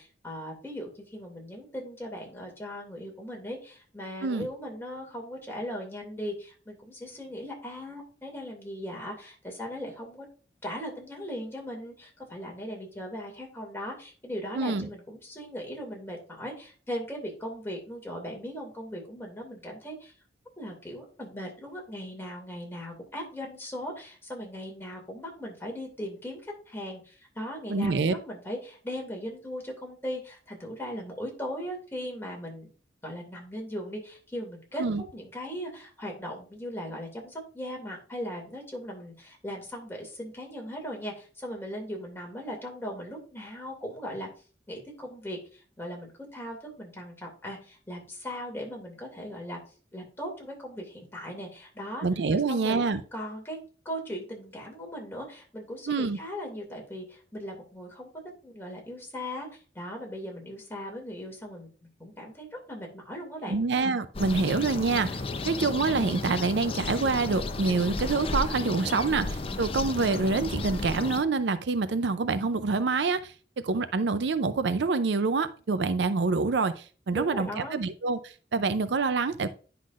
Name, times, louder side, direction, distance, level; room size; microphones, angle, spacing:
voice 1, 0.0-10.3 10.6-20.1 20.6-32.7 33.0-34.8 35.1-44.3 44.7-49.6 49.9-52.0 52.3-52.8 53.1-53.6 53.8-58.1 58.4-63.6 77.1-77.8, equal, 15° left, 2.4 m, -38 dB
voice 2, 14.5-14.9 27.7-28.1 34.8-35.0 52.0-53.0 55.9-56.2 63.4-73.3 73.6-79.5, right 4 dB, 70° right, 0.5 m, -26 dB
sound 1, 64.1-71.2, left 3 dB, 30° left, 0.5 m, -33 dB
10.0 x 5.8 x 2.5 m
head